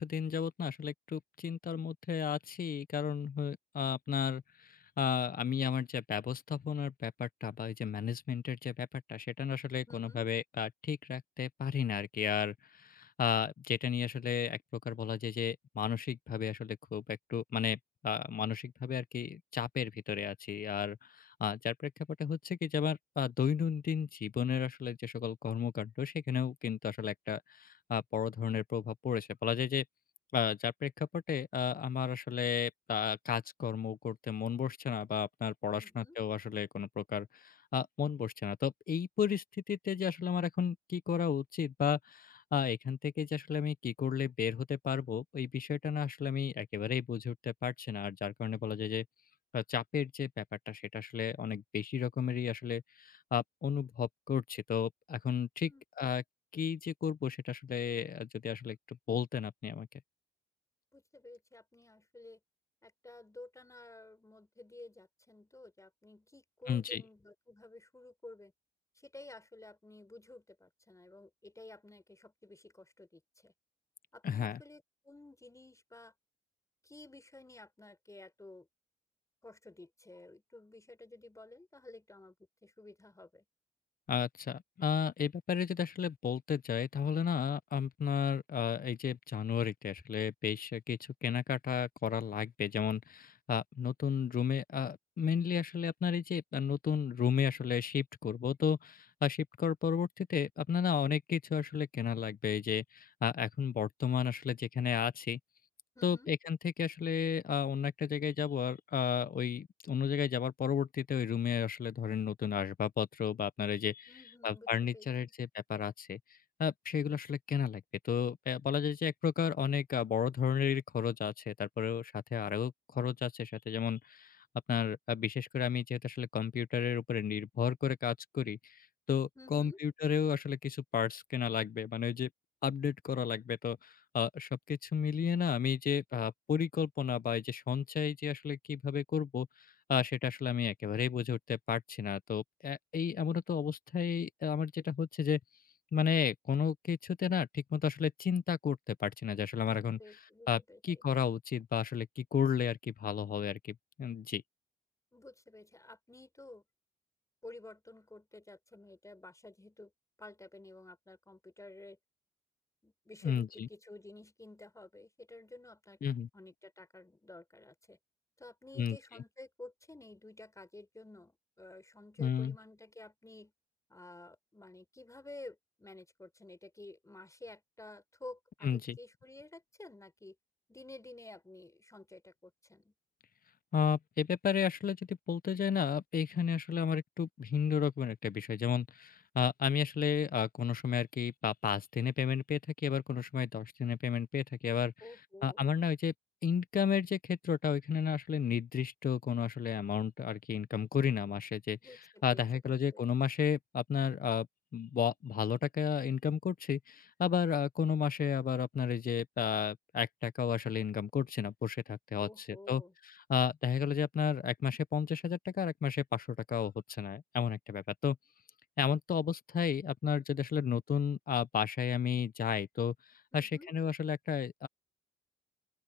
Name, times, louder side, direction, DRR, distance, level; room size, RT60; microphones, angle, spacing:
voice 1, 0.0-4.4 5.0-12.5 12.8-14.6 14.8-17.8 18.0-21.9 22.2-29.8 30.3-49.0 49.5-55.7 56.0-56.2 56.5-59.9 66.7-67.0 74.2-74.6 84.1-105.4 106.0-114.1 114.4-116.2 116.6-124.4 124.7-128.6 129.1-132.3 132.6-139.5 139.9-145.4 145.9-150.0 150.5-154.4 163.2-163.7 166.0-166.3 168.8-169.0 172.2-172.6 178.6-179.0 183.7-194.9 195.4-196.1 196.4-204.5 204.7-218.2 218.8-222.9 223.3-224.7, left 8 dB, 45° left, 1.1 m, -33 dB
voice 2, 9.9-10.3 35.8-36.2 55.7-55.8 60.9-62.4 62.8-68.5 69.0-73.5 74.1-76.1 76.8-78.7 79.4-82.3 82.6-83.4 106.0-106.3 114.1-115.3 129.4-129.8 149.6-150.8 155.1-156.6 157.4-159.9 160.2-162.0 162.8-166.0 166.3-168.0 168.4-171.3 171.6-173.5 173.9-180.4 180.7-182.9 195.0-195.7 201.8-203.3 212.2-212.9 223.3-223.7, left 2 dB, 15° left, 7.2 m, -52 dB
open air
cardioid pair, 90°, 20 cm